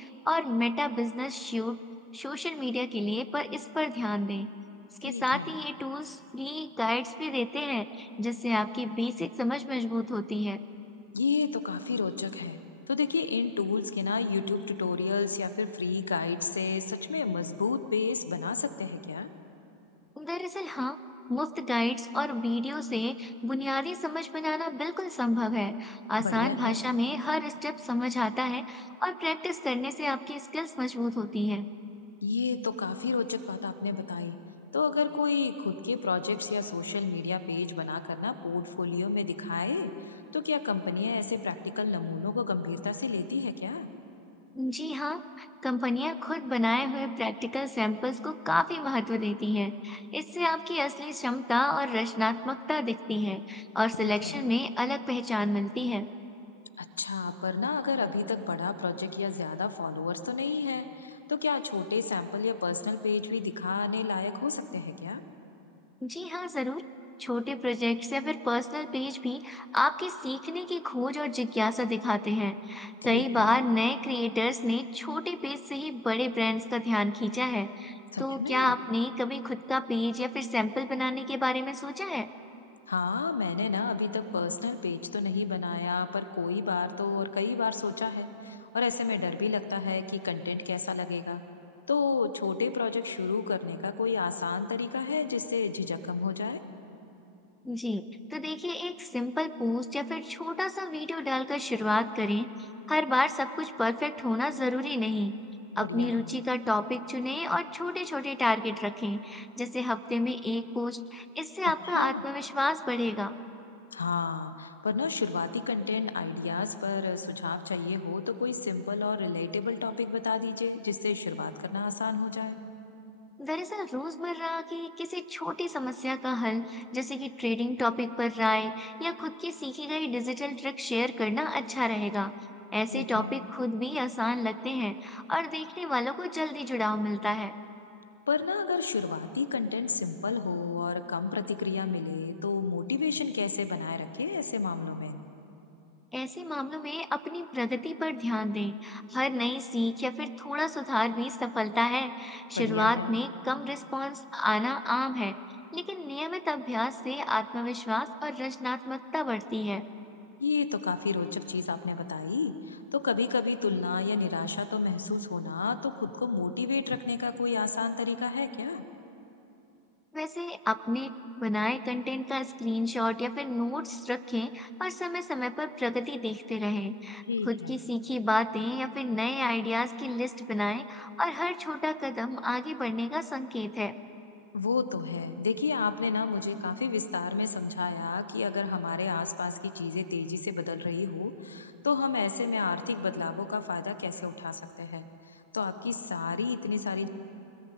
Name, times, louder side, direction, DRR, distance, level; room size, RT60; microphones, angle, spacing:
voice 1, 0.0-1.8 2.1-4.5 5.0-10.6 20.2-21.0 21.3-31.7 44.6-56.1 66.0-66.8 67.2-82.3 97.6-102.5 102.9-105.4 105.8-113.3 123.4-132.3 132.7-137.5 146.1-155.4 155.7-159.9 170.1-183.9, left 2 dB, 5° left, 12 dB, 1.2 m, -30 dB
voice 2, 5.0-5.5 11.1-12.6 12.9-19.3 26.2-26.8 32.2-34.4 34.7-43.9 54.0-54.5 56.8-65.2 73.1-73.6 78.1-78.7 82.9-91.4 91.9-96.6 105.7-106.3 111.8-112.2 113.9-122.6 132.9-133.4 138.3-145.2 152.5-153.2 160.4-168.8 177.3-177.8 184.5-195.0 195.5-197.1, left 5 dB, 80° left, 13 dB, 1.0 m, -30 dB
25.0 x 20.5 x 9.3 m, 2.8 s
figure-of-eight pair, 90°, 0 cm